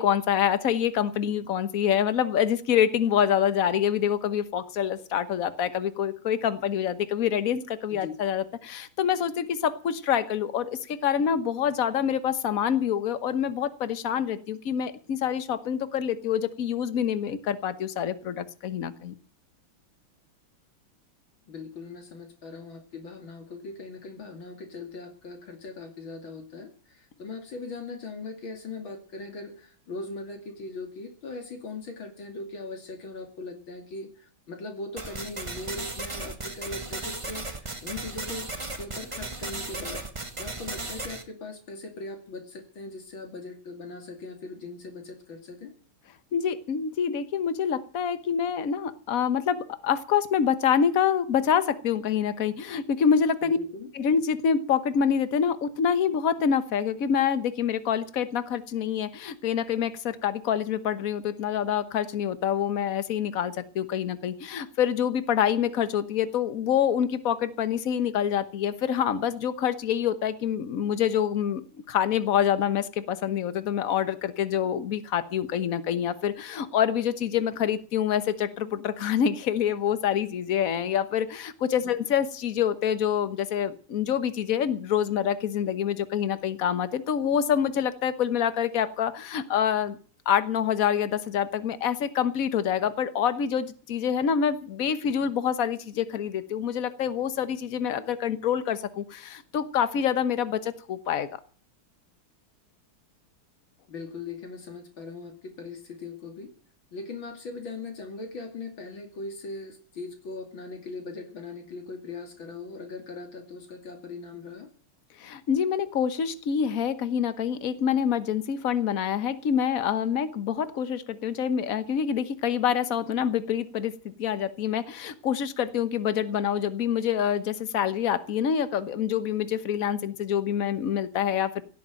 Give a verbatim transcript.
कौन-सा है, अच्छा ये कंपनी कौन-सी है, मतलब जिसकी रेटिंग बहुत ज़्यादा जा रही है। अभी देखो कभी फॉक्सटेल स्टार्ट हो जाता है, कभी कोई कोई कंपनी हो जाती है, कभी रेडियंस का कभी जी। अच्छा जा जाता है। तो मैं सोचती हूँ कि सब कुछ ट्राई कर लूँ और इसके कारण ना बहुत ज़्यादा मेरे पास सामान भी हो गए और मैं बहुत परेशान रहती हूँ कि मैं इतनी सारी शॉपिंग तो कर लेती हूँ, जबकि यूज़ भी नहीं मैं कर पाती हूँ सारे प्रोडक्ट्स कहीं न कहीं। बिल्कुल, मैं समझ पा रहा हूँ आपकी भावनाओं को कि कहीं न कहीं भावनाओं के चलते आपका खर्चा काफ़ी ज़्यादा होता है। तो मैं आपसे भी जानना चाहूँगा कि ऐसे में बात करें अगर रोज़मर्रा की चीज़ों की, तो ऐसी कौन-से खर्चे हैं जो कि आवश्यक हैं और आपको लगता है कि मतलब वो तो करने ही होंगे और इसमें आपको क्या लगता है कि उसके उन चीज़ों को के ऊपर खर्च करने के बाद क्या आपको लगता है कि आपके पास पैसे पर्याप्त बच सकते हैं जिससे आप बजट बना सकें या फिर जिनसे बचत कर सकें? जी, जी देखिए मुझे लगता है कि मैं ना अ, मतलब ऑफ़ कोर्स मैं बचाने का बचा सकती हूँ कहीं न कहीं, क्योंकि मुझे लगता है कि बिल्कुल। पेरेंट्स जितने पॉकेट मनी देते हैं ना, उतना ही बहुत इनफ़ है, क्योंकि मैं देखिए मेरे कॉलेज का इतना खर्च नहीं है। कहीं न कहीं मैं एक सरकारी कॉलेज में पढ़ रही हूँ, तो इतना ज़्यादा खर्च नहीं होता, वो मैं ऐसे ही निकाल सकती हूँ कहीं न कहीं। फिर जो भी पढ़ाई में खर्च होती है, तो वो उनकी पॉकेट मनी से ही निकल जाती है। फिर हाँ, बस जो खर्च यही होता है कि मुझे जो उम, खाने बहुत ज़्यादा मेस के पसंद नहीं होते, तो मैं ऑर्डर करके जो भी खाती हूँ कहीं न कहीं, या फिर और भी जो चीज़ें मैं खरीदती हूँ वैसे चट्टर-पुट्टर खाने के लिए, वो सारी चीज़ें हैं, या फिर कुछ एसेंशियल्स चीज़ें होते हैं जो जैसे जो भी चीज़ें हैं रोज़मर्रा की ज़िंदगी में जो कहीं न कहीं काम आते हैं, तो वो सब मुझे लगता है कुल मिलाकर के आपका अ, आठ नौ हज़ार या दस हज़ार तक में ऐसे कंप्लीट हो जाएगा। पर और भी जो चीज़ें हैं ना, मैं बेफ़िज़ूल बहुत सारी चीज़ें खरीद लेती हूँ। मुझे लगता है वो सारी चीज़ें मैं अगर कंट्रोल कर सकूँ, तो काफ़ी ज़्यादा मेरा बचत हो पाएगा। बिल्कुल, देखिए मैं समझ पा रहा हूँ आपकी परिस्थितियों को भी। लेकिन मैं आपसे भी जानना चाहूँगा कि आपने पहले कोई से चीज़ को अपनाने के लिए, बजट बनाने के लिए कोई प्रयास करा हो और अगर करा था तो उसका क्या परिणाम रहा? जी, मैंने कोशिश की है कहीं न कहीं। एक मैंने इमरजेंसी फंड बनाया है कि मैं अ, मैं बहुत कोशिश करती हूँ, चाहे मैं अ, क्योंकि कि देखिए कई बार ऐसा होता है ना, विपरीत परिस्थितियाँ आ जाती हैं। मैं कोशिश करती हूँ कि बजट बनाऊँ जब भी मुझे अ, जैसे सैलरी आती है ना, या कब जो भी मुझे फ्रीलांसिंग से जो भी मैं मिलता है, या फिर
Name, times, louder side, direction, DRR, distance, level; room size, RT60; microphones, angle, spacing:
voice 1, 0.0-19.1 46.3-53.6 53.9-71.6 71.9-90.0 90.2-101.3 115.2-131.6, left 8 dB, 45° left, 13 dB, 1.3 m, -26 dB
voice 2, 21.5-38.5 38.8-40.0 40.4-45.7 53.4-53.9 81.8-81.9 103.9-106.5 106.9-114.7, left 3 dB, 65° left, 4 dB, 3.3 m, -40 dB
sound 1, 35.0-41.2, right 2 dB, 20° right, 1.2 m, -36 dB
17.0 x 8.3 x 8.9 m, 0.43 s
omnidirectional pair, 2.3 m